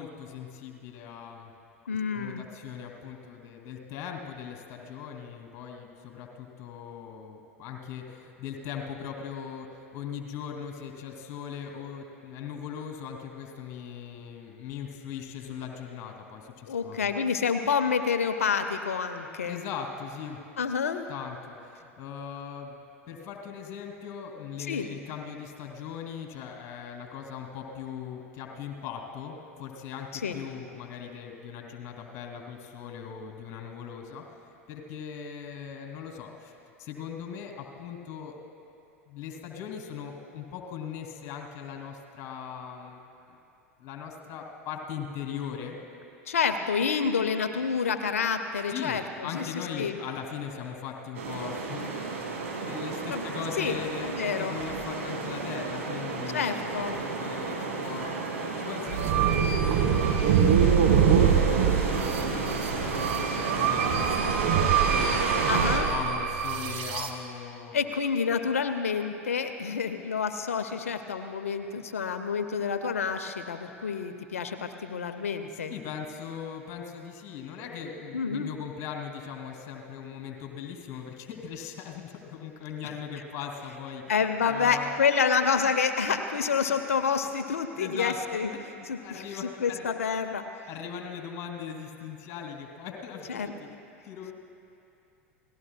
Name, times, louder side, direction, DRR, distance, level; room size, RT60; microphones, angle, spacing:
voice 1, 0.0-1.5 2.1-9.7 9.9-17.1 19.5-20.4 21.1-22.7 23.1-34.2 34.7-36.5 36.8-38.4 39.1-43.0 43.2-43.4 43.8-45.8 48.7-49.0 49.2-52.2 52.7-58.2 58.6-60.0 60.5-64.6 64.9-67.9 75.7-84.0 84.5-84.9 87.7-89.8 90.7-93.8 94.0-94.3, left 7 dB, 40° left, 1 dB, 2.4 m, -39 dB
voice 2, 1.9-2.4 16.7-19.6 20.6-21.0 24.7-24.9 30.2-30.4 46.3-50.0 53.1-53.2 53.6-53.8 54.0-54.6 56.3-57.0 65.5-65.9 67.7-75.7 78.1-78.5 84.1-88.5 88.9-89.2 89.6-90.4 93.3-93.5, left 6 dB, 75° left, 8 dB, 0.7 m, -28 dB
sound 1, 51.1-65.8, right 3 dB, 70° right, 2.7 m, -32 dB
sound 2, 58.9-67.1, right 8 dB, 55° right, 1.3 m, -24 dB
30.0 x 18.0 x 2.2 m, 2.7 s
figure-of-eight pair, 85°, 8 cm